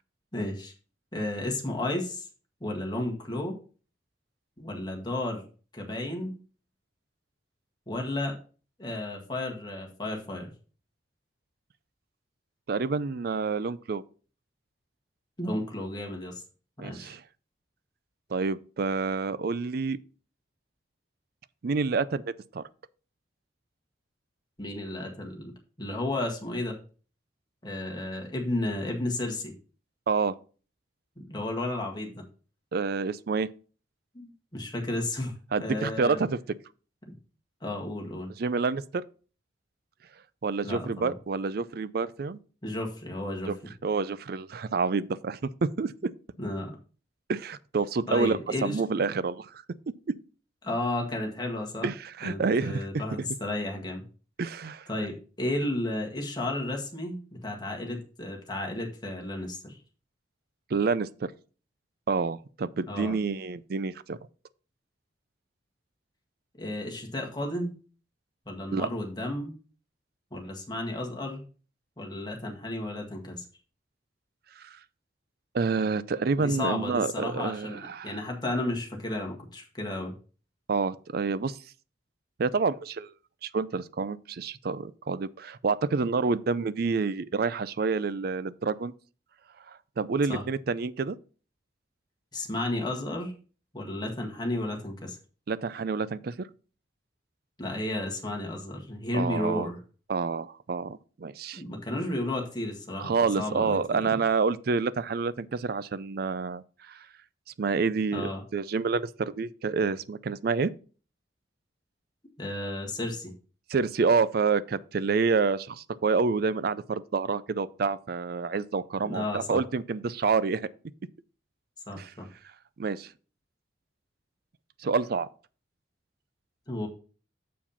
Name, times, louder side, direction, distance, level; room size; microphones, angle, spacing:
voice 1, 0.3-0.7 1.1-2.3 2.6-3.6 4.6-5.5 5.7-6.4 7.9-8.4 8.8-10.5 15.4-16.4 16.8-17.2 24.6-25.5 25.8-26.8 27.6-29.5 31.2-32.3 34.1-36.2 37.1-37.2 37.6-38.3 40.6-41.2 42.6-43.5 46.4-46.8 48.1-48.8 50.6-51.9 52.2-54.0 54.9-59.8 62.9-63.1 66.6-67.7 68.4-69.5 70.3-71.4 72.0-73.4 76.4-80.1 90.3-90.4 92.3-93.3 93.7-95.2 97.6-99.8 101.6-104.2 108.1-108.4 112.4-113.3 119.0-119.6 121.9-122.3 126.7-126.9, left 1 dB, 20° left, 1.8 m, -33 dB
voice 2, 12.7-14.0 16.8-17.2 18.3-20.0 21.6-22.6 30.1-30.3 32.7-33.5 35.5-36.4 38.4-39.0 40.4-42.4 43.5-43.6 43.8-46.1 47.3-49.5 50.1-50.2 51.8-52.9 54.4-54.8 60.7-61.3 62.1-64.2 68.7-68.9 74.6-74.7 75.5-78.2 80.7-81.6 82.4-83.1 83.4-88.9 90.0-91.2 95.5-96.5 99.1-99.7 100.1-101.6 103.0-106.9 107.6-110.7 113.7-120.7 122.0-122.1 122.8-123.1 124.8-125.3, right 4 dB, 55° right, 0.4 m, -28 dB
7.1 x 4.8 x 5.7 m
head